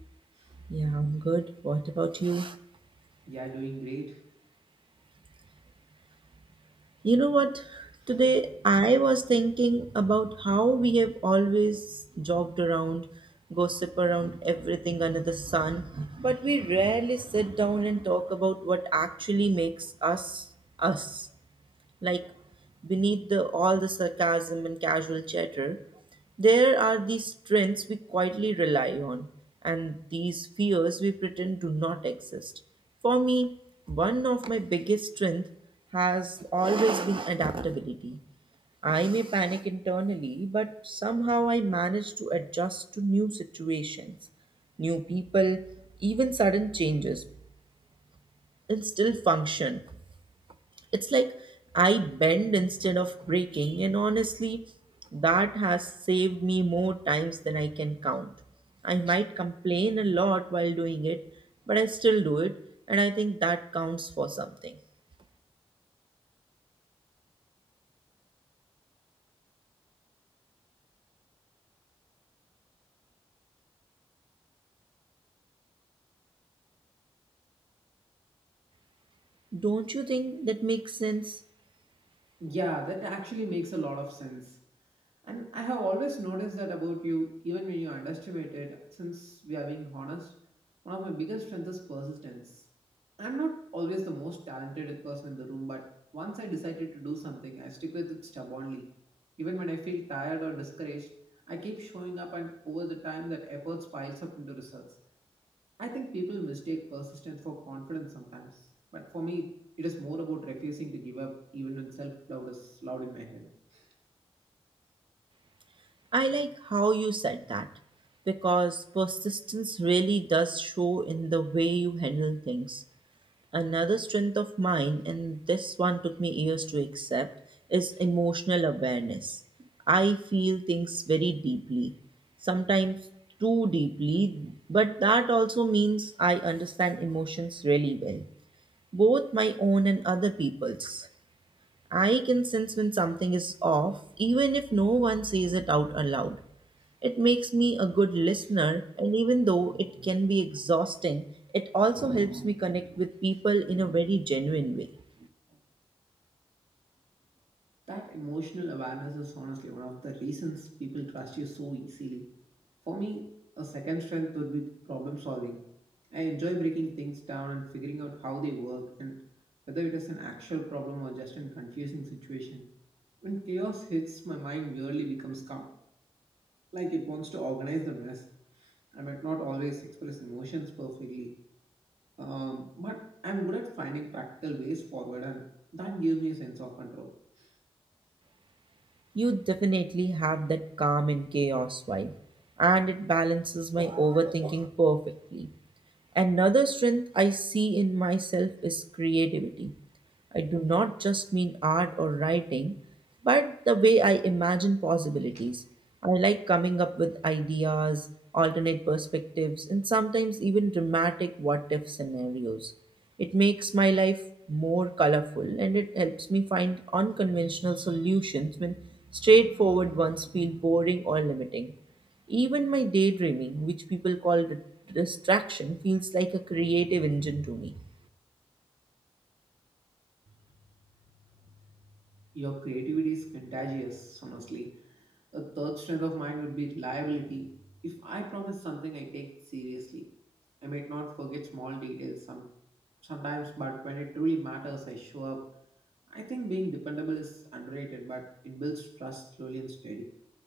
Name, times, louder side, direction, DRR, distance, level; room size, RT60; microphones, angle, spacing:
voice 1, 0.7-2.6 7.0-13.0 13.5-20.5 20.8-21.3 22.0-22.2 22.8-25.8 26.4-29.3 29.6-32.5 33.0-33.5 33.9-35.4 35.9-38.2 38.8-44.2 44.8-45.6 46.0-47.2 48.7-49.8 50.9-51.3 51.7-54.6 55.1-58.3 58.8-61.2 61.7-62.5 62.9-64.8 79.5-81.4 116.1-117.7 118.3-122.8 123.5-127.3 127.7-129.4 129.9-131.9 132.4-133.0 133.4-138.2 138.9-141.1 141.9-146.4 147.0-151.2 151.5-154.9 189.1-192.1 192.6-195.0 195.3-195.5 196.1-199.7 200.3-202.7 203.2-205.6 206.0-208.1 208.3-212.7 213.2-214.2 214.5-218.8 219.1-221.7 222.3-224.6 224.9-227.7, right 3 dB, 55° right, 9 dB, 0.8 m, -27 dB
voice 2, 3.3-4.2 82.4-84.6 85.3-90.3 90.9-92.6 93.2-95.8 96.1-98.8 99.4-101.1 101.5-104.8 105.8-108.7 108.9-109.5 109.8-113.8 157.9-162.2 162.9-163.2 163.6-165.6 166.1-169.2 169.7-172.6 173.2-175.7 176.7-178.2 178.6-181.3 182.2-185.4 185.7-187.1 187.4-187.5 232.3-234.7 235.3-237.5 237.8-240.1 240.6-242.4 243.0-245.4 246.1-250.0, right 2 dB, 85° right, 0 dB, 1.8 m, -36 dB
17.5 x 10.5 x 2.4 m, 0.76 s
wide cardioid pair, 80°, 10 cm